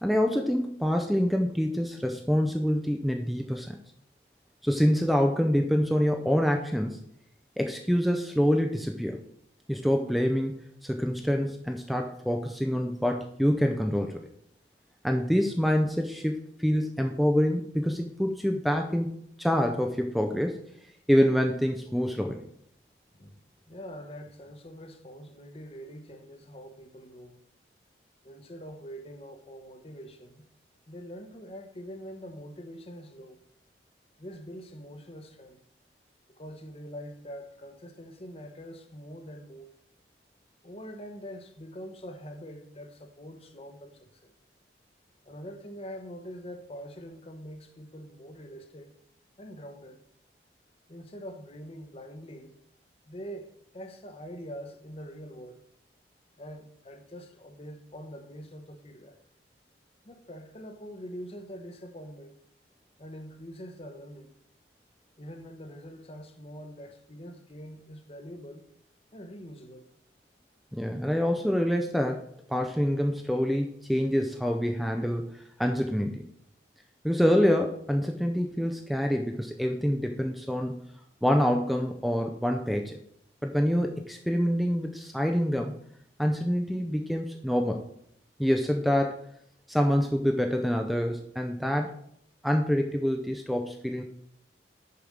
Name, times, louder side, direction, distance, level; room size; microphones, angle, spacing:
voice 1, 0.0-3.8 4.6-7.0 7.6-9.2 9.7-10.5 10.8-14.2 15.0-19.1 19.4-20.6 21.1-22.4 70.7-72.2 72.5-75.3 75.6-76.3 77.0-80.8 81.2-83.0 83.4-85.7 86.2-87.8 88.4-89.2 89.7-91.9 92.4-94.0, equal, ahead, 0.5 m, -26 dB
voice 2, 23.7-27.4 28.2-30.5 30.9-33.4 34.2-35.6 36.4-39.7 40.6-44.3 45.2-48.9 49.4-50.0 50.9-52.5 53.1-55.6 56.4-59.2 60.0-62.4 63.0-64.4 65.2-68.7 69.1-69.9, equal, 35° left, 0.9 m, -44 dB
6.8 x 5.2 x 6.4 m
head